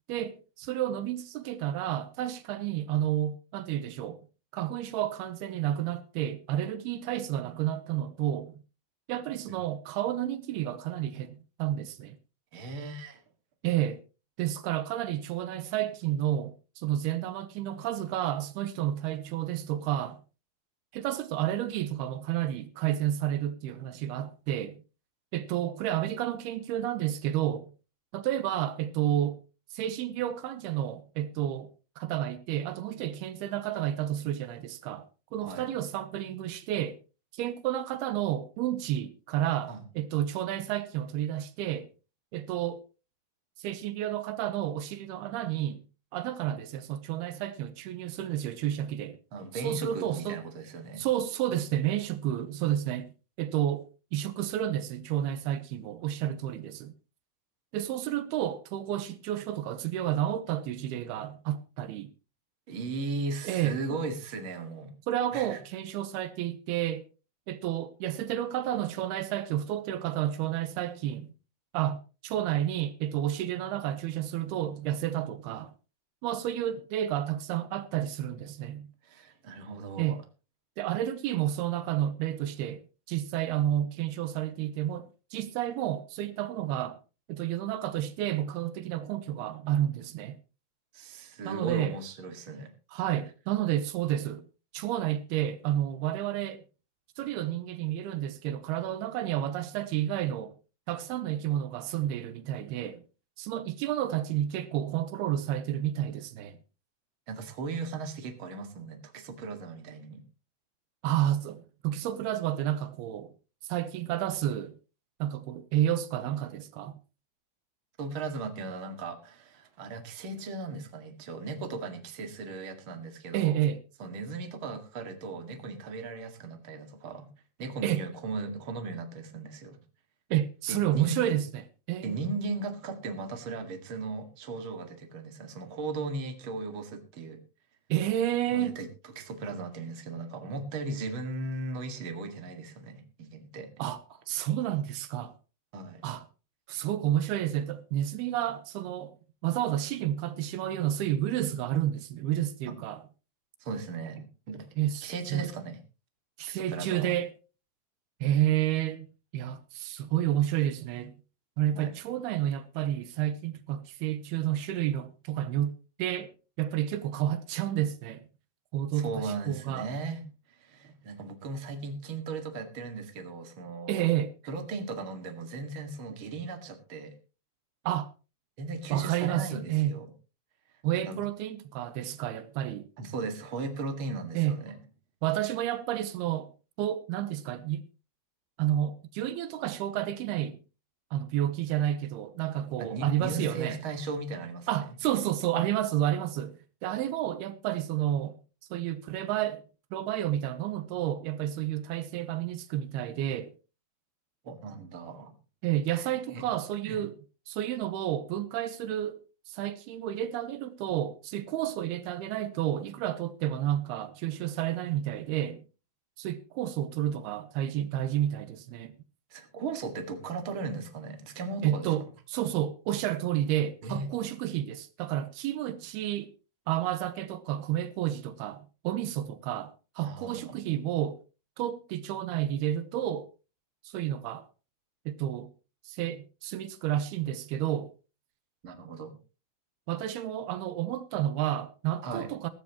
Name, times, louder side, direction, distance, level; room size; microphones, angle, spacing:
voice 1, 0.1-4.2 4.5-8.6 9.1-12.2 13.6-14.0 14.4-20.2 20.9-24.8 25.3-27.7 28.1-29.4 29.7-31.7 32.0-35.1 35.3-37.0 37.3-41.9 42.3-42.8 43.6-45.8 46.1-49.2 49.5-50.4 51.0-53.1 53.4-53.9 54.1-56.9 57.7-62.1 63.4-64.0 65.1-67.0 67.5-71.3 71.7-75.7 76.2-78.9 80.0-80.2 80.8-82.8 83.1-87.0 87.3-90.4 91.5-92.0 92.9-94.4 94.7-96.6 97.2-100.5 100.9-103.0 103.4-106.6 111.0-113.3 113.7-114.7 115.2-117.0 123.3-123.8 127.8-128.0 130.3-131.6 131.9-132.2 137.9-138.7 143.8-144.0 144.3-145.3 146.0-146.2 146.7-149.2 149.4-153.0 154.8-155.5 156.4-157.3 158.2-159.1 159.3-161.1 161.6-165.7 166.0-166.3 166.6-168.2 168.7-169.9 173.9-174.3 177.9-178.1 178.9-179.9 180.8-182.9 184.3-184.6 185.2-186.5 186.8-187.8 188.6-190.6 191.1-193.8 194.7-198.4 198.7-199.6 199.9-203.5 205.6-207.1 207.5-209.2 209.5-215.6 216.2-218.9 221.6-222.0 222.3-226.3 226.7-231.2 231.6-233.3 233.8-234.5 235.1-235.5 235.9-237.9 239.9-242.5, right 12 dB, 85° right, 2.9 m, -30 dB
voice 2, 12.5-13.2 35.4-35.7 39.7-39.8 49.3-51.1 62.7-64.9 65.3-65.6 79.0-80.2 90.9-92.7 107.3-110.2 118.0-123.6 124.0-127.3 127.6-129.8 130.7-131.2 132.0-137.4 138.5-138.9 139.2-143.7 145.7-146.0 153.6-154.7 155.0-155.8 156.5-157.1 161.7-161.9 168.9-170.2 170.6-174.1 174.4-177.1 178.6-180.1 181.1-181.2 183.0-184.8 192.8-194.9 204.4-205.3 205.9-206.4 206.8-207.0 219.3-221.9 223.8-224.1 230.0-230.6 238.6-239.2 242.0-242.3, right 3 dB, 40° right, 2.3 m, -37 dB
16.5 x 14.0 x 3.0 m
omnidirectional pair, 4.5 m